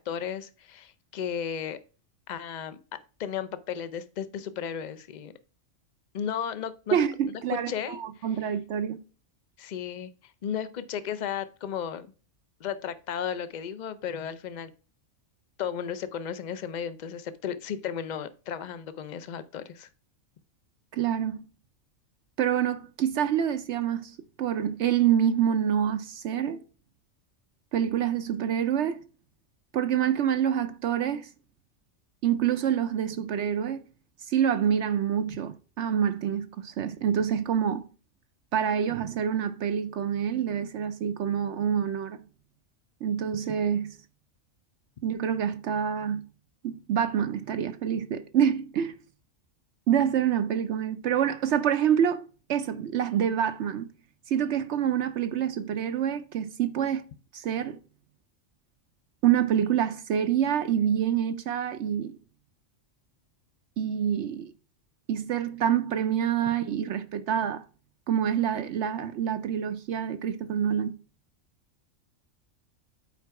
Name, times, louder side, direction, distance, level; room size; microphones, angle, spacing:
voice 1, 0.1-1.8 2.3-5.3 6.1-7.0 7.3-8.3 9.6-12.1 12.6-14.7 15.6-19.9, left 8 dB, 45° left, 0.6 m, -34 dB
voice 2, 6.9-9.0 20.9-21.4 22.4-26.6 27.7-29.0 29.7-31.3 32.2-33.8 34.3-37.9 38.5-42.2 43.0-44.0 45.0-46.3 46.6-49.0 49.9-53.9 54.3-57.1 57.3-57.8 59.2-62.2 63.8-64.5 65.1-67.6 68.1-71.0, right 9 dB, 65° right, 0.8 m, -27 dB
8.2 x 4.7 x 4.6 m
omnidirectional pair, 1.3 m